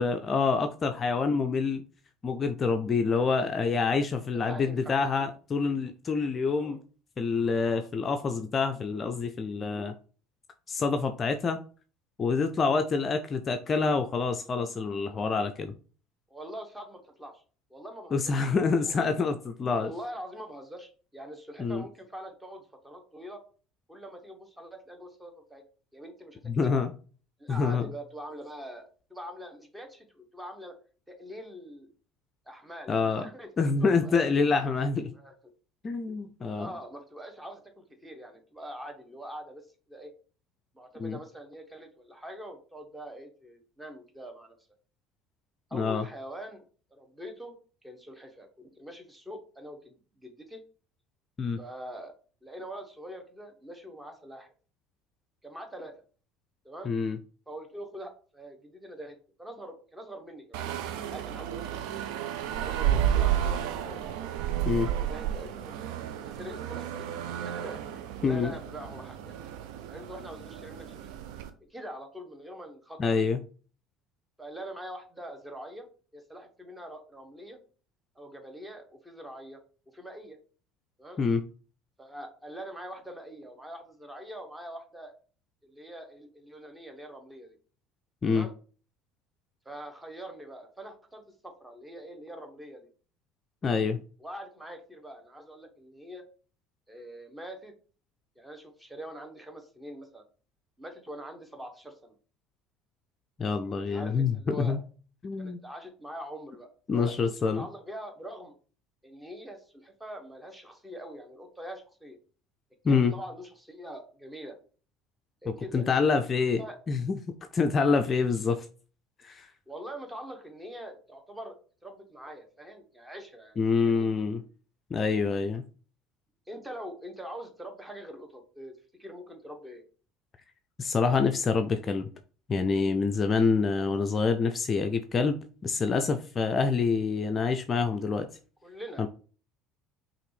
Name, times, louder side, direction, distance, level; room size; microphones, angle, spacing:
voice 1, 0.0-1.8 2.2-6.8 7.2-9.9 10.7-11.6 12.2-15.7 18.1-19.9 21.6-21.8 26.5-26.9 27.5-27.9 32.9-33.3 33.6-35.1 35.8-36.7 41.0-41.2 45.7-46.1 51.4-51.6 56.8-57.2 64.7-64.9 68.2-68.5 73.0-73.4 81.2-81.4 88.2-88.5 93.6-94.0 103.4-104.8 105.2-105.6 106.9-107.7 112.8-113.1 115.5-116.6 116.9-117.2 117.5-118.7 119.2-119.5 123.6-124.4 124.9-125.6 130.8-132.1 132.5-138.3 139.0-139.1, left 4 dB, 35° left, 0.4 m, -27 dB
voice 2, 4.3-5.2 6.5-6.8 16.3-17.4 17.7-18.2 18.8-19.3 19.8-23.4 23.9-25.6 25.9-26.7 27.4-30.7 31.1-31.9 32.4-34.4 35.1-35.3 36.6-40.1 40.7-44.6 45.7-50.6 51.6-52.1 52.4-54.5 55.4-56.0 56.6-56.9 57.5-60.6 61.0-61.9 62.6-64.0 64.8-65.8 66.2-67.0 67.4-69.3 69.9-71.1 71.7-73.0 74.4-75.9 76.1-77.6 78.1-79.6 79.9-80.4 81.0-81.2 82.0-85.2 85.6-87.6 88.3-88.5 89.6-92.9 94.2-96.2 96.9-97.7 98.4-100.2 100.8-102.1 103.7-104.8 105.4-108.5 109.0-112.2 112.9-114.6 115.4-116.2 116.6-116.8 119.7-121.6 121.8-124.1 126.5-128.7 129.0-129.8 138.6-139.1, equal, 10° right, 1.2 m, -44 dB
Far Away Leaf Blower, 60.5-71.5, right 10 dB, 65° right, 0.5 m, -32 dB
5.7 x 2.5 x 3.4 m
figure-of-eight pair, 65°, 0 cm